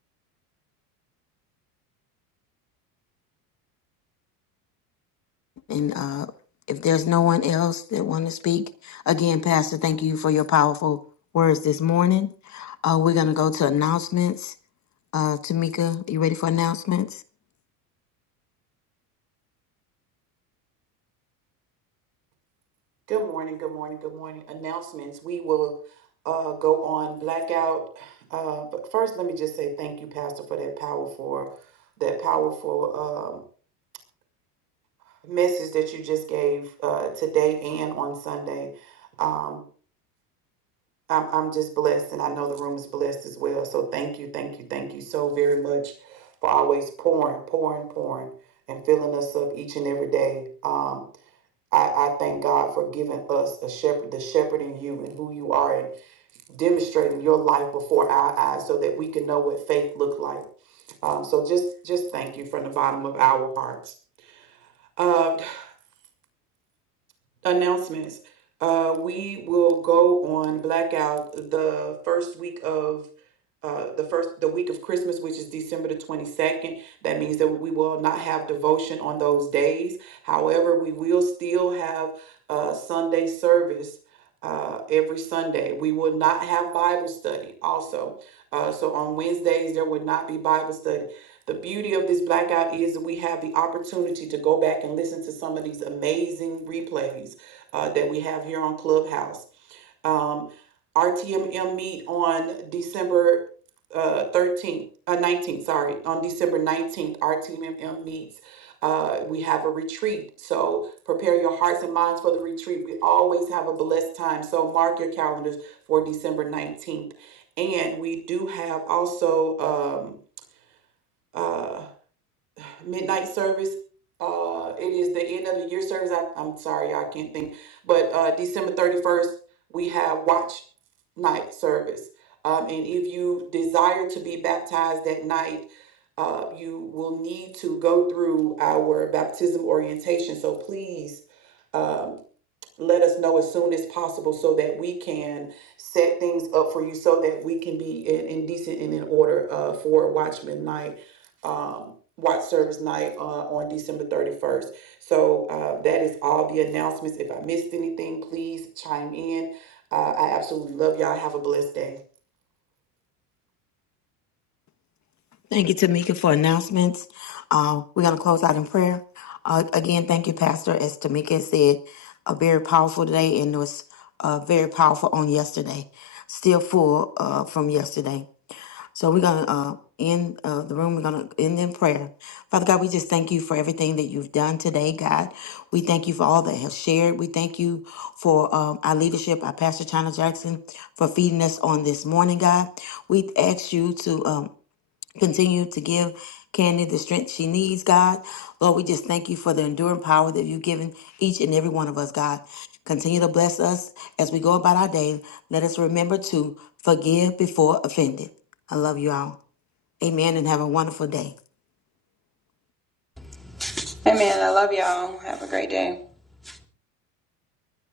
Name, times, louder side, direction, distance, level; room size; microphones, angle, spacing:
voice 1, 5.7-6.3 6.7-11.0 11.3-14.5 15.1-17.2 165.5-173.8 174.2-178.2 178.5-194.5 195.1-206.5 206.8-208.3 208.7-209.3 210.0-211.3, left 9 dB, 35° left, 1.4 m, -22 dB
voice 2, 23.1-25.7 26.2-31.5 32.0-33.4 35.2-38.7 39.2-39.6 41.1-48.3 48.7-51.0 51.7-55.9 56.5-60.4 61.0-63.9 65.0-65.7 67.4-68.2 68.6-73.0 73.6-83.9 84.4-88.1 88.5-99.4 99.7-100.5 100.9-103.4 103.9-120.2 121.3-121.9 122.6-123.7 124.2-129.3 129.7-130.6 131.2-132.0 132.4-135.6 136.2-141.2 141.7-142.2 142.8-150.9 151.4-151.9 152.2-162.0, right 8 dB, 85° right, 6.3 m, -25 dB
voice 3, 213.2-216.0 216.4-216.6, equal, ahead, 3.2 m, -24 dB
24.5 x 19.5 x 2.5 m
hypercardioid pair, 90°, 46 cm